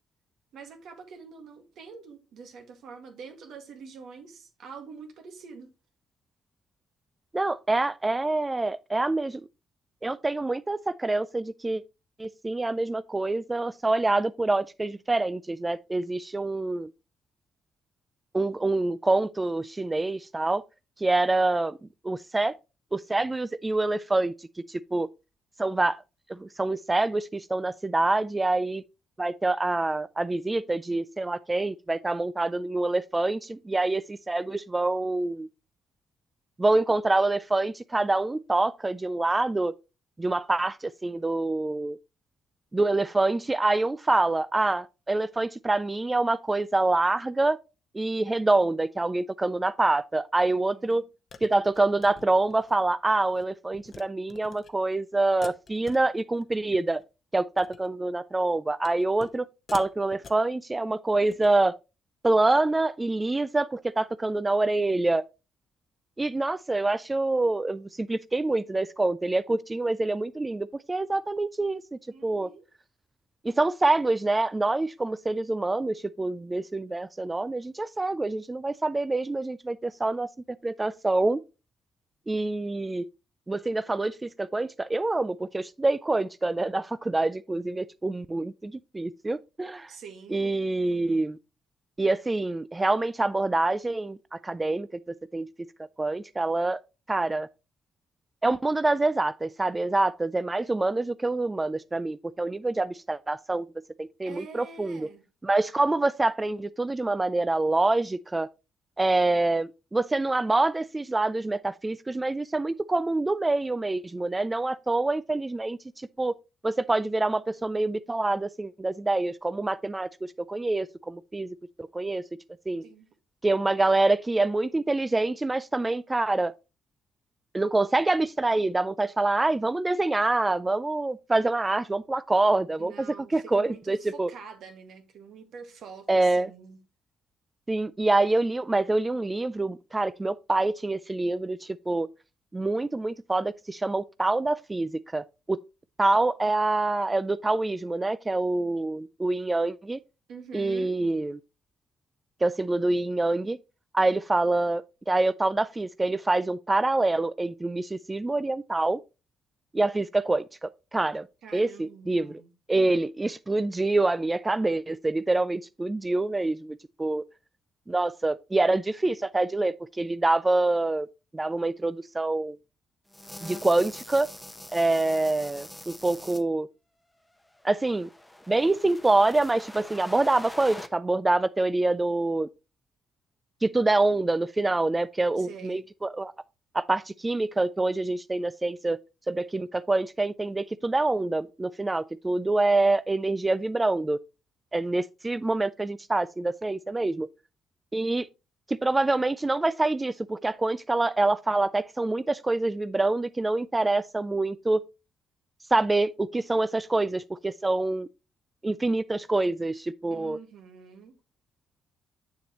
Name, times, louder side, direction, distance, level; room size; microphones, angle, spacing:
voice 1, 0.5-5.7 50.4-51.1 72.1-72.6 89.9-90.6 104.2-105.2 122.8-123.1 132.8-136.8 150.3-150.9 161.4-162.5 185.4-185.8 210.1-211.1, right 6 dB, 70° right, 1.8 m, -46 dB
voice 2, 7.3-9.4 10.0-11.8 12.2-16.9 18.3-20.6 21.0-21.8 22.0-22.5 22.9-25.1 25.6-26.0 26.3-28.8 29.2-35.5 36.6-39.7 40.2-42.0 42.7-47.6 47.9-51.0 51.4-57.0 57.3-59.5 59.7-61.8 62.2-65.2 66.2-71.8 72.2-72.5 73.4-80.3 80.6-81.4 82.3-83.1 83.5-89.9 90.3-91.4 92.0-95.5 96.0-96.8 97.1-97.5 98.4-103.7 104.0-105.0 105.4-108.5 109.0-116.3 116.6-121.5 121.9-122.2 122.7-122.8 123.4-126.5 127.5-132.9 133.3-134.3 136.1-136.5 137.7-142.1 142.5-145.6 146.0-150.0 150.5-151.4 152.4-153.6 153.9-159.0 159.7-161.3 161.5-162.4 162.7-167.2 167.9-171.1 171.3-172.6 173.4-174.3 174.7-176.7 177.6-178.1 178.5-182.5 183.6-186.3 186.7-189.0 189.3-194.2 194.7-197.3 197.9-198.3 198.7-204.8 205.7-208.1 208.6-210.4, right 2 dB, 20° right, 0.3 m, -26 dB
sound 1, 50.4-50.5 51.3-52.8 53.1-53.5 53.7-54.0 54.3-54.7 55.4-56.5 56.7-57.0 57.4-57.9 58.8-59.4 59.7-60.5 61.1-61.6, left 5 dB, 45° left, 0.8 m, -46 dB
sound 2, 173.1-176.4 177.5-180.9, left 1 dB, 5° left, 0.8 m, -44 dB
7.7 x 6.9 x 3.0 m
cardioid pair, 90°, 0 cm